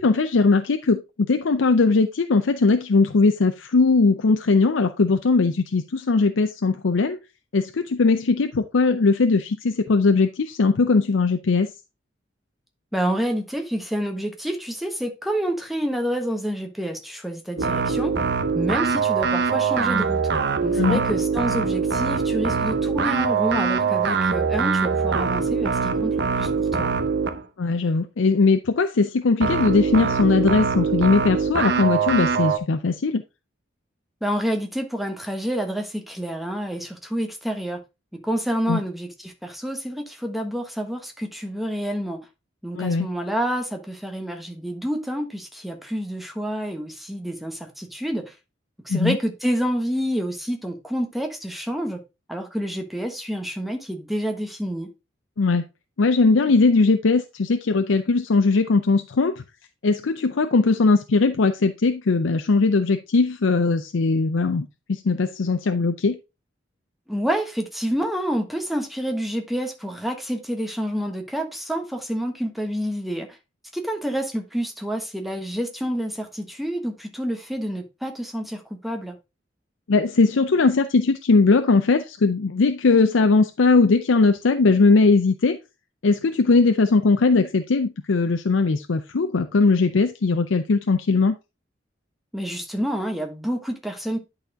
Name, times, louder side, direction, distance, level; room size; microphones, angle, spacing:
voice 1, 0.0-7.2 7.5-11.7 20.8-21.0 27.6-33.2 38.7-38.8 42.8-43.1 48.9-49.2 55.4-55.6 56.0-59.4 59.8-66.2 79.9-85.6 86.0-91.4, left 3 dB, 80° left, 0.6 m, -19 dB
voice 2, 12.9-18.1 18.5-20.2 20.6-26.5 26.8-27.0 34.2-37.8 38.2-42.2 42.6-48.3 48.8-52.0 52.3-54.9 67.1-73.3 73.7-79.1 92.3-94.2, equal, ahead, 1.2 m, -28 dB
sound 1, 17.6-27.4 29.4-32.6, right 5 dB, 60° right, 0.7 m, -23 dB
10.5 x 4.3 x 3.6 m
head